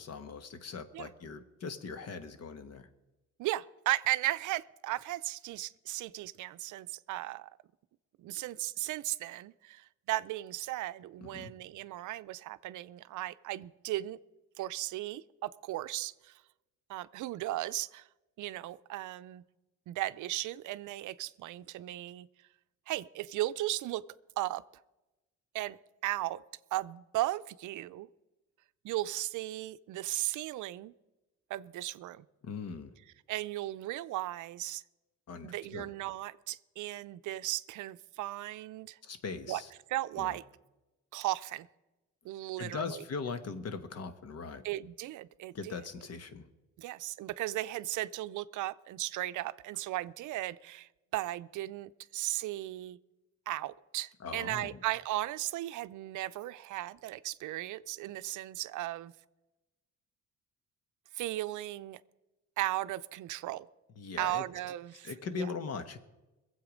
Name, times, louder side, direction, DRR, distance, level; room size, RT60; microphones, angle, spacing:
voice 1, 0.0-2.9 11.2-11.5 32.4-32.9 35.3-35.9 39.0-39.7 40.2-40.4 42.6-44.6 45.5-46.5 54.2-54.8 64.0-64.4 65.0-66.0, left 5 dB, 55° left, 10 dB, 1.2 m, -40 dB
voice 2, 3.4-7.5 8.2-14.2 14.6-16.3 16.9-18.1 18.4-19.4 19.9-22.3 22.9-24.0 24.4-24.6 25.5-25.8 26.0-26.4 26.7-28.1 28.8-30.9 31.5-32.3 33.3-34.8 35.4-39.0 39.5-39.6 39.9-40.4 41.1-41.7 42.2-43.0 44.6-45.7 46.8-53.0 53.5-59.1 61.2-62.0 62.6-63.7 64.2-65.5, right 15 dB, 80° right, 14 dB, 0.5 m, -36 dB
21.5 x 7.9 x 5.1 m, 1.1 s
cardioid pair, 90°, 30 cm